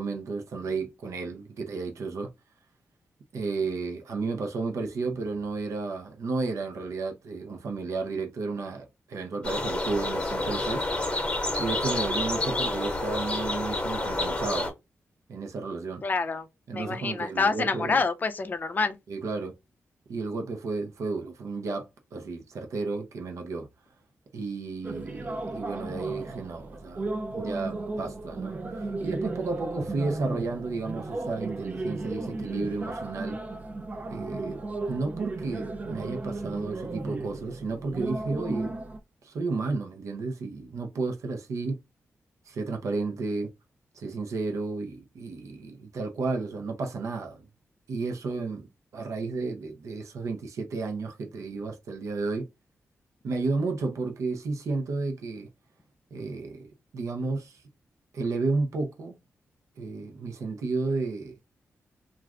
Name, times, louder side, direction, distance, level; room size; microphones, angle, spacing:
voice 1, 0.0-2.3 3.3-10.9 11.6-14.7 15.3-16.0 16.7-18.0 19.1-19.5 20.1-23.7 24.3-27.1 27.3-33.4 34.1-34.6 34.9-38.8 39.2-41.8 42.5-43.5 43.9-47.5 47.9-52.5 53.2-55.5 56.1-57.6 58.1-59.2 59.8-61.3, right 3 dB, 80° right, 0.7 m, -32 dB
sound 1, 9.4-14.7, left 2 dB, 20° left, 1.0 m, -29 dB
voice 2, 16.0-16.5 16.7-19.0, left 4 dB, 35° left, 0.4 m, -27 dB
sound 2, 24.8-39.0, right 2 dB, 30° right, 0.4 m, -35 dB
2.4 x 2.4 x 3.2 m
wide cardioid pair, 125°, 5 cm